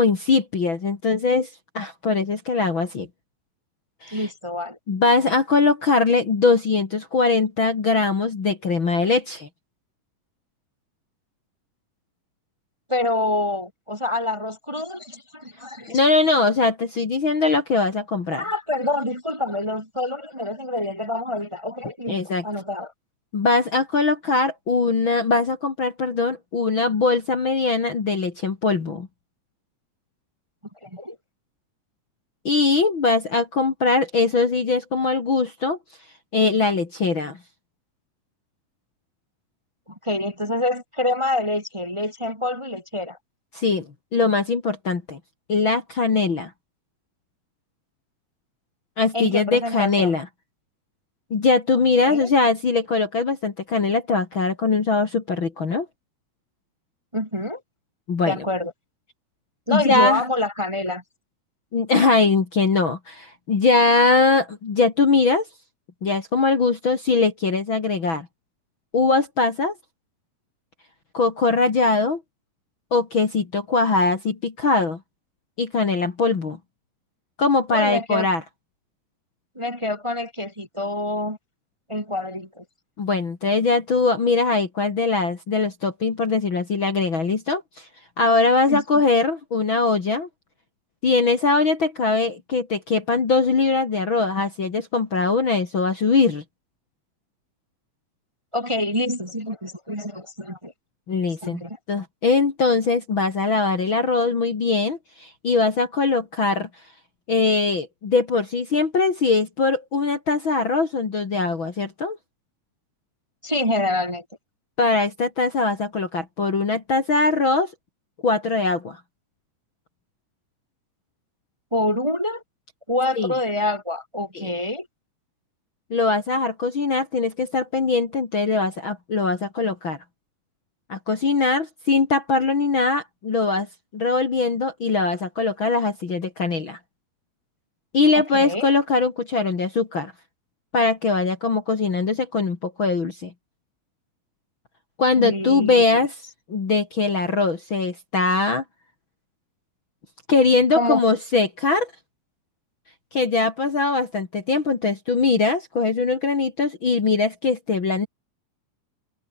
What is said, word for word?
o insípidas. Entonces, ah, por eso es que la hago así. Listo, vale. Vas a colocarle doscientos cuarenta gramos de crema de leche. Pero, o sea, al arroz crudo. No, no, no, o sea, te estoy diciendo lo que vas a comprar. Ah, perdón, discúlpame, los solo los primeros ingredientes vamos ahorita. Ok, listo, Exacto. anotado. Vas a colocar una, vas a comprar, perdón, una bolsa mediana de leche en polvo. Ok, Y vas a comprar, eso sí ya es como al gusto, eh, la lechera. ok, entonces es crema de leche, leche en polvo y lechera. Sí, lo más importante, la canela. ¿En qué Astillas de presentación? canela. Ya tú miras, o Ok, sea, si le colocas bastante canela te va a quedar con un sabor súper rico, ¿no? ujú, de Bueno, acuerdo. No, y yo ya, amo la canela. ay, que no. Ya, ya tú miras, ya es como al gusto si le quieres agregar uvas pasas, coco rallado o quesito cuajada así picado y canela en polvo, como Uy, para me quedo, decorar. me quedo con el quesito en cuadritos. Bueno, entonces ya tú miras ahí cuál de las de los toppings, por decirlo así, le agregas, ¿listo? Ahora vas a Listo. coger una olla. Si en esa olla te cabe que te quepan dos libras de arroz, así hayas comprado una, eso va a subir. Ok, listo. Sí, porque eso puede ser bastante. Listo. Bastante. Ento- Entonces vas a lavar el arroz muy bien y vas a colocar eh, de por sí siempre, si es por una taza de arroz, son dos de agua, ¿cierto? Sí, generalmente. Para esta taza vas a colocar por una taza de arroz, cuatro de agua. Por una, cuatro Sí, de agua. Ok. sí. Lo vas a dejar cocinar, tienes que estar pendiente, entonces le vas a, lo vas a colocar a cocinar sin taparlo ni nada, lo vas revolviendo y le vas a colocar las astillas de canela. Y le Ok. puedes colocar un cucharón de azúcar para que vaya como cocinándose con un poco de dulce. Cuando tú Listo. veas de que el arroz se está queriendo Como, como secar, que ya ha pasado bastante tiempo, entonces tú miras, coges unos granitos y miras que esté blandito.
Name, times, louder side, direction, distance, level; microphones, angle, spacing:
voice 1, 0.0-1.5 1.7-3.1 4.0-4.3 4.9-9.5 15.9-18.4 22.1-22.4 23.3-29.1 32.4-35.8 36.3-37.4 43.5-45.2 45.5-46.5 49.0-50.3 51.3-55.9 58.1-58.4 59.7-60.2 61.7-65.5 66.0-68.3 68.9-69.7 71.1-72.2 72.9-75.0 75.6-76.6 77.4-78.4 83.0-87.6 88.2-90.3 91.0-96.4 101.1-101.6 101.9-106.7 107.3-112.2 114.8-117.7 118.2-119.0 123.2-123.3 124.4-124.5 125.9-130.0 130.9-133.7 133.9-136.8 137.9-140.1 140.7-143.3 145.0-146.1 146.5-148.6 150.3-151.9 153.1-158.1, left 4 dB, 40° left, 2.7 m, -21 dB
voice 2, 4.1-4.8 12.9-16.1 18.3-22.2 22.4-22.9 30.8-31.2 39.9-43.2 49.1-50.1 52.0-52.3 57.1-57.6 58.2-58.7 59.7-61.0 77.7-78.3 79.5-81.4 81.9-82.6 88.7-88.8 98.5-100.7 101.4-101.8 113.4-114.2 121.7-122.4 122.9-124.9 138.1-138.7 145.1-146.1 150.7-151.0, left 1 dB, 10° right, 2.9 m, -26 dB
omnidirectional pair, 4.1 m